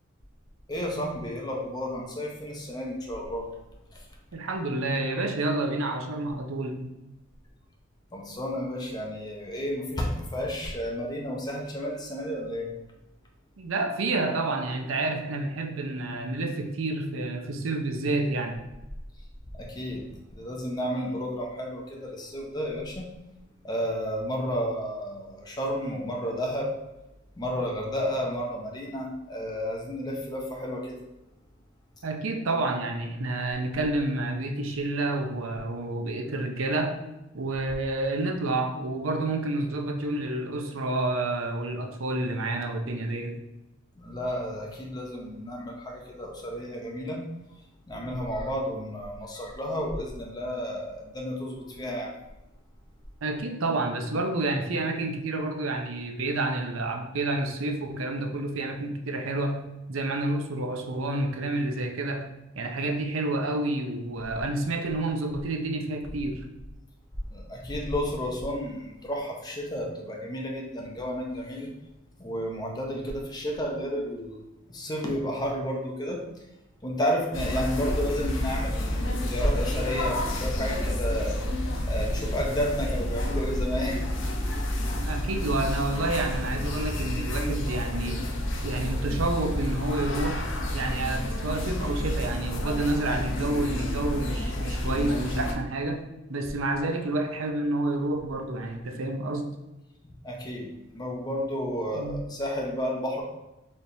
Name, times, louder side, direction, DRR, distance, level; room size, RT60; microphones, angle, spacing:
voice 1, 0.7-3.5 3.9-4.0 8.1-12.7 19.5-23.1 23.6-26.7 27.4-31.0 44.0-47.2 47.9-52.1 67.3-71.7 72.2-74.4 74.7-76.2 76.8-81.4 81.8-84.1 100.2-103.2, equal, 20° left, -1 dB, 0.7 m, -31 dB
voice 2, 4.3-6.8 13.6-18.6 32.0-37.0 37.3-43.4 53.2-59.6 59.9-66.4 85.1-88.2 88.6-90.5 90.7-96.0 96.3-99.5 101.9-102.2, right 2 dB, 85° right, 4 dB, 0.6 m, -29 dB
sound 1, 77.3-95.5, left 1 dB, 70° left, 0.6 m, -30 dB
4.3 x 3.4 x 2.7 m, 0.96 s
head